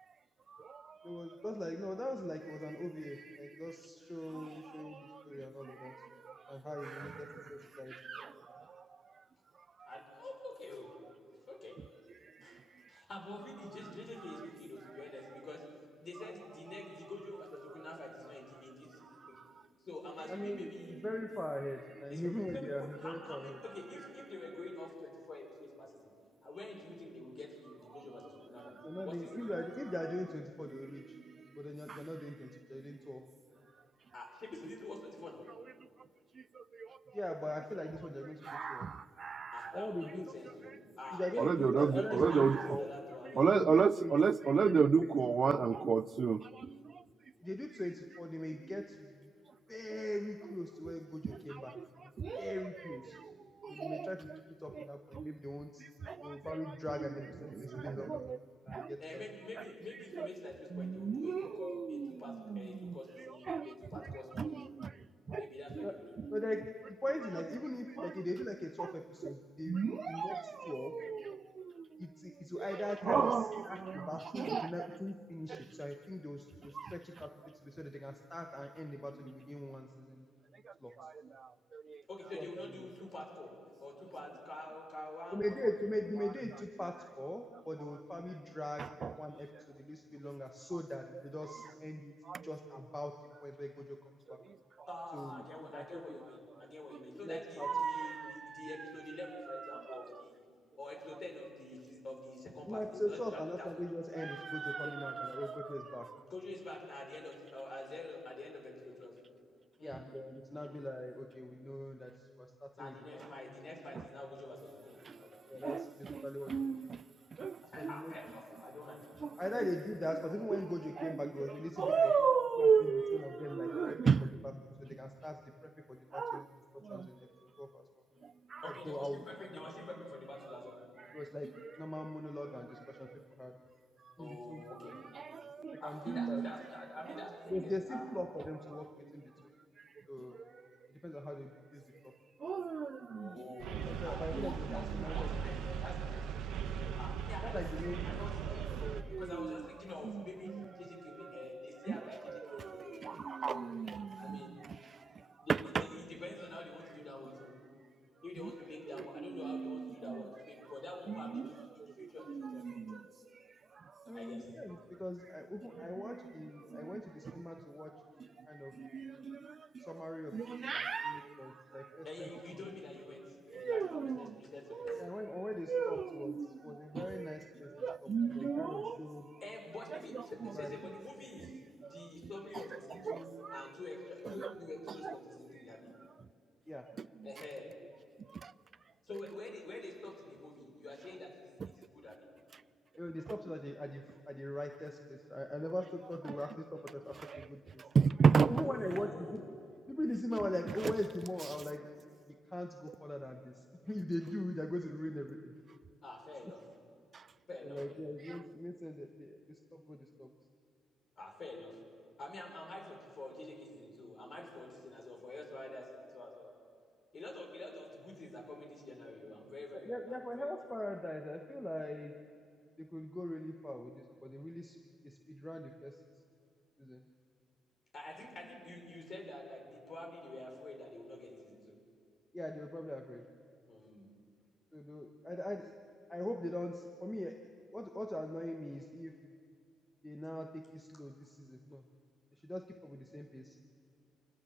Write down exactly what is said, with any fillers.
It was just like no, that was like it was an O V A, like just show showing the story and all of that, and how it related to the society. And oh, okay, oh, okay. I'm hoping the J J K is cooking, though, to be honest, because they said the next the Gojo versus Sukuna fight is not in, in this season. So I'm I assuming mean, it's maybe very far ahead. Like it's even with so the it's how, very how far many ahead. okay, if if they were going off twenty-four episodes per season, uh, when do you think they will get to the Gojo versus Sukuna fight? They're not What doing, if season? they are, if they are doing twenty-four, they will reach. But they're not, they're not doing twenty, they're doing twelve. Ah, maybe season two was twenty-four now. Yeah, but I feel like this one they're going to do twelve. Ah, I that know would they make do. sense though. If they're Ah, going to Unless do they'll not do, unless unless they do they'll, twelve, unless unless unless unless they'll do core one and core two. if they do twenty-four, they may get very close to where Gojo came back. Very close. So they may try to keep it up in that point. Maybe they won't. They will probably drag an episode a little bit longer to get to Eh, that maybe, point. maybe, maybe if you make like this point, they will do a two core, a two part, a two core season, maybe a two part core season. Maybe that's what they will do. But like the point is, like even if like if they do like a twelve episode, the, the next twelve, it it will either kind of battle, it will it won't finish it. So I think they'll, they'll stretch it out a little bit so that they can start and end the battle within one season slot. Okay, so they will not do two part core or two part car car They one may do core. it, they may, they may do a two part core, but they will probably drag one episode a little bit longer so that they just end it just about the point where Gojo comes back. Ah, I So get what I get what you mean. I get what you mean. So that next the part, the the, the episode eleven, for example, of the or episode ten of the seas- of the second no part will episode not twelve drag and it not that. just end with Gojo coming out and like, oh, Gojo is back. Gojo is back now at the end of the, or at the end of, at the end of episode twelve. Yeah, then it's now be like, okay, we know that we're starting And with the the next battle. fight, the next fight is now Gojo versus Sukuna. Yeah, that's basically what it is. That's Fair, fine. ah, fair enough. I don't mind. Either they did that, because even when Gojo came back, there was a little bit like gap in between of them, like prepping for the battle, so they can start the prepping for the battle instructions in episode twelve as well. Okay, they So were still I'll, prepping. They were still prepping for the battle as well. it was like normal monologue and discussion people had in between. Oh, okay. They can Ah, see, do that's that. that's that. I mean, that's cool. There's, there's still plot for them to work with in between. So it depends on how they use the plot. Oh, But I feel like they can that's still that's manage it. interesting. That's interesting. Ah, yeah, Not I like the see. I main. got you. Because I was just thinking of maybe J J K. Uh, they still have like J J K episode one. I mean, they, it, it depends on how they want to do that one too. If they want to make that one, I don't know how they want to do that one. Maybe, but that one probably in the, in the future, in the future, in the future. I I mean, it guess. depends because I open, I watched the I went to the cinema to watch the kind of the summary of the episode for like first And ten you, you told me that episodes. you went. You actually witnessed, witnessed all this. And when and where they stopped was was a very nice place they stopped. So they kind of showed Um, but I mean, so, the so, so, but the movie is the summary of season two and two extra, two new episodes from season three. I mean, yeah. uh, so where, where they where they stopped in the movie, you are saying that it is, it is good. I mean, You know, they stopped at the at the at the rightest place. I, I never thought thought they would actually stop at, at such a good place. Even when I watched the people, people in the cinema were like, "Oh, where's the more?" I was like, "We can't go further than this. If they do, they're going to ruin everything." ah, fair enough. Fair So enough. like, yeah, it makes, it makes sense that they, they stopped where they stopped. Ah, fair enough. I mean, I'm, I'm hyped for, for J J K season two. I'm hyped for this season as well. For Hell's Rider season two as well. A lot of a lot of good things are coming this January. I'm very very Yeah, yeah. For happy. Hell's Paradise, I feel like they could go really far with this, but they really sp- they speed run the first season. I I think I think you, you said that like they probably they were afraid that they will not get season two. Yeah, they were probably afraid. Mm. So do I, I, I hope they don't. For me, what what annoying me is if they now take it slow this season. No, they should just keep up with the same pace.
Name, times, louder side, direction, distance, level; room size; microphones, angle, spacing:
voice 1, 1.0-5.0 5.2-5.9 6.5-8.3 20.3-20.7 21.0-23.6 28.8-31.0 31.6-33.2 37.1-38.9 39.7-40.3 41.1-42.9 43.5-44.2 44.6-45.1 45.4-45.7 47.4-49.0 49.7-51.7 52.4-53.2 53.7-54.3 54.6-55.8 56.2-58.4 58.7-59.2 65.8-65.9 66.3-69.8 70.1-70.4 70.7-70.9 72.0-73.3 73.6-77.3 77.6-80.2 80.8-80.9 82.3-82.6 85.3-88.9 89.2-89.5 89.8-92.1 92.4-93.1 93.4-94.0 94.3-94.4 95.1-96.2 97.2-97.7 102.7-106.1 109.8-112.1 112.6-113.2 115.5-116.7 117.8-118.1 119.4-122.1 122.6-124.1 124.4-124.5 124.8-126.5 126.9-127.3 127.6-127.8 128.6-129.2 131.1-131.5 131.8-133.1 133.4-133.5 134.2-134.6 135.8-136.4 137.5-138.9 139.1-139.3 140.1-140.4 141.0-141.8 143.9-145.3 147.4-148.0 164.1-168.7 169.9-170.4 171.0-172.3 175.0-176.4 176.6-177.7 178.0-178.1 178.3-179.3 180.5-180.7 186.7-186.9 193.0-197.8 198.4-199.4 199.9-201.9 202.5-203.5 203.8-205.5 207.6-209.4 209.7-210.3 219.8-222.1 222.8-224.7 225.0-226.0 226.8-227.0 232.3-233.2 234.7-235.7 236.1-237.4 237.7-239.1 240.0-241.8 242.5-243.5, left 1 dB, 10° left, 1.3 m, -41 dB
voice 2, 6.8-7.3 7.9-8.3 31.9-32.0 38.4-39.5 41.4-42.6 43.4-46.8 51.2-51.8 52.2-52.5 53.6-54.1 54.8-54.9 55.1-55.2 56.1-56.2 56.5-56.6 57.6-58.4 58.7-58.9 60.8-61.5 61.7-61.9 62.8-62.9 63.5-63.7 64.8-64.9 65.3-65.4 66.3-66.4 68.0-68.1 68.8-68.9 69.2-69.3 69.7-71.7 73.0-74.1 74.3-74.7 76.8-76.9 81.0-81.1 81.7-81.8 88.8-89.1 92.3-92.5 97.6-98.3 104.2-105.8 115.6-117.0 117.4-117.6 121.0-121.2 121.8-124.3 126.1-126.4 126.9-127.1 128.5-128.6 135.2-135.8 136.2-136.5 142.4-143.3 148.8-149.2 152.5-154.4 159.5-159.8 161.3-161.4 162.0-162.1 162.7-163.0 165.8-166.2 166.7-167.0 168.8-169.4 170.3-171.3 173.5-174.2 174.8-175.0 175.7-176.5 176.9-177.3 177.8-179.0 183.1-183.2 183.5-183.6 187.0-187.1 197.2-197.5 197.9-198.6 200.8-200.9, right 6 dB, 45° right, 0.4 m, -33 dB
voice 3, 9.8-11.0 11.5-11.8 12.4-15.7 16.0-19.4 19.8-20.9 22.1-26.1 26.4-29.7 34.1-35.4 39.5-43.5 59.0-64.7 65.4-66.1 82.1-85.8 94.9-100.4 100.8-103.7 104.8-104.9 106.3-109.2 109.8-110.0 110.5-110.8 112.8-115.4 117.6-119.1 119.5-119.6 128.6-130.8 134.2-135.0 135.8-138.1 143.1-146.3 147.0-148.9 149.2-153.0 153.5-153.8 154.2-154.6 155.4-157.5 158.2-163.0 164.1-164.5 172.0-175.1 179.4-181.6 181.8-185.9 187.2-187.7 189.0-192.3 198.6-199.5 206.0-206.7 207.5-208.0 211.2-211.8 212.2-216.5 217.1-220.5 227.9-231.8 233.7-234.1, left 2 dB, 45° left, 5.5 m, -48 dB
sound 1, 143.6-149.0, right 7 dB, 90° right, 1.0 m, -39 dB
25.5 x 16.0 x 7.4 m
cardioid pair, 90°, 0 cm